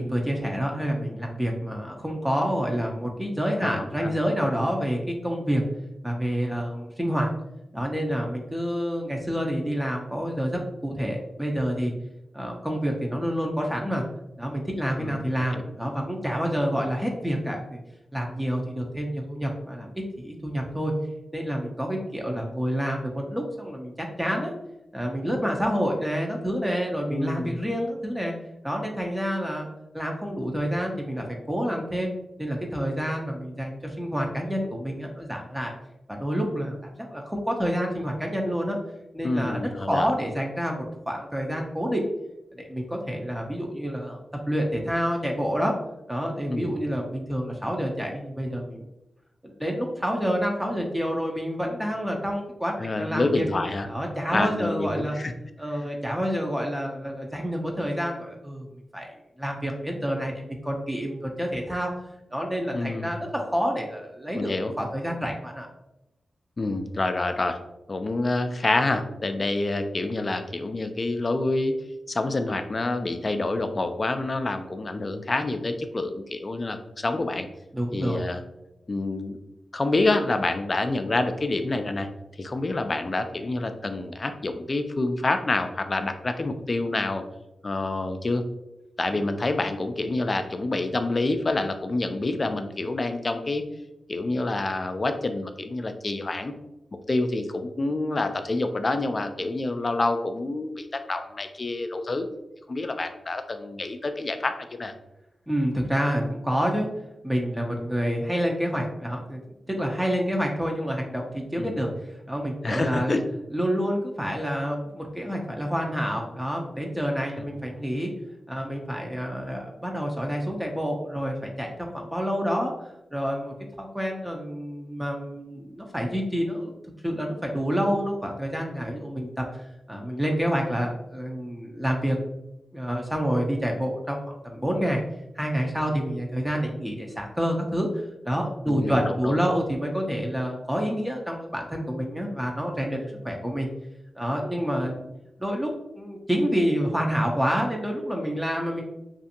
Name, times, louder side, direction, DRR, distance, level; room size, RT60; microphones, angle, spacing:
voice 1, 0.0-5.6 6.0-7.3 7.7-11.9 12.3-14.0 14.4-17.8 18.1-20.9 21.3-24.5 24.9-28.3 28.6-29.7 29.9-32.1 32.4-35.7 36.1-38.8 39.1-42.0 42.6-44.2 44.5-45.7 46.1-48.9 49.4-53.5 53.9-55.2 55.6-58.7 58.9-59.1 59.4-61.9 62.3-65.7 77.7-78.2 89.1-89.2 105.5-106.9 107.2-109.4 109.7-111.9 112.3-113.2 113.5-118.1 118.5-126.7 127.0-129.6 129.9-132.2 132.7-135.0 135.3-143.7 144.2-145.1 145.4-148.8, equal, 10° right, 1 dB, 0.5 m, -28 dB
voice 2, 3.6-4.2 15.0-15.2 15.5-15.7 27.1-27.6 39.2-40.1 46.5-46.8 52.8-53.9 54.3-55.4 55.7-55.8 62.7-63.1 64.3-64.7 66.6-67.6 67.9-71.7 72.1-77.5 77.9-78.4 78.9-79.4 79.7-82.1 82.4-87.2 87.6-88.4 89.0-93.6 94.1-96.5 97.1-102.3 102.7-104.9 111.6-111.8 112.6-113.2 138.7-139.4, left 2 dB, 45° left, 8 dB, 0.3 m, -27 dB
2.5 x 2.4 x 2.7 m, 0.92 s
supercardioid pair, 40°, 0 cm